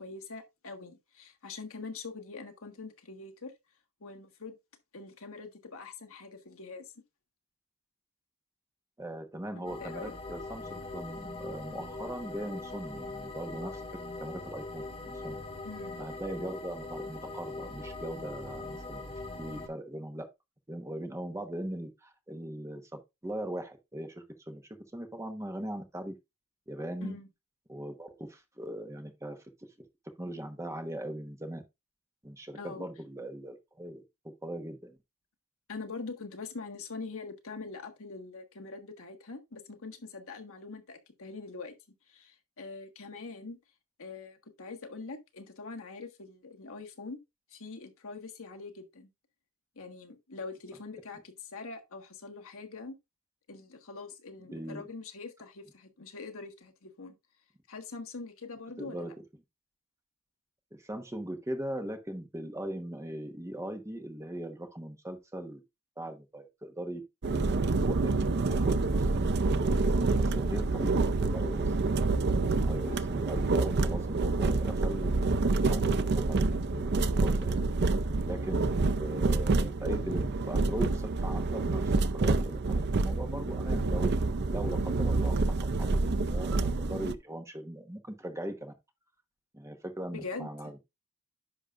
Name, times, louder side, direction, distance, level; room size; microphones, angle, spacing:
voice 1, 0.0-3.5 4.0-4.5 4.9-6.9 9.5-10.2 15.6-16.0 27.0-27.3 32.5-32.8 35.7-41.7 42.1-43.6 44.0-47.2 47.5-49.1 49.8-52.9 53.5-57.1 57.7-59.1 70.6-70.8 72.9-73.1 90.1-90.5, left 4 dB, 65° left, 1.4 m, -43 dB
voice 2, 9.0-13.8 14.2-15.3 16.0-19.0 19.4-20.3 20.7-24.6 24.9-26.1 26.7-27.2 27.7-29.4 30.2-31.6 32.2-34.0 34.4-35.0 54.5-54.8 58.8-59.1 60.8-65.6 66.0-67.0 67.3-69.1 69.5-69.7 70.2-71.7 72.7-77.6 78.2-84.1 84.5-88.7 89.5-90.8, right 1 dB, 15° right, 1.1 m, -39 dB
sound 1, 9.7-19.7, left 2 dB, 25° left, 1.8 m, -41 dB
sound 2, 67.2-87.1, right 3 dB, 50° right, 0.5 m, -27 dB
10.5 x 6.3 x 2.4 m
head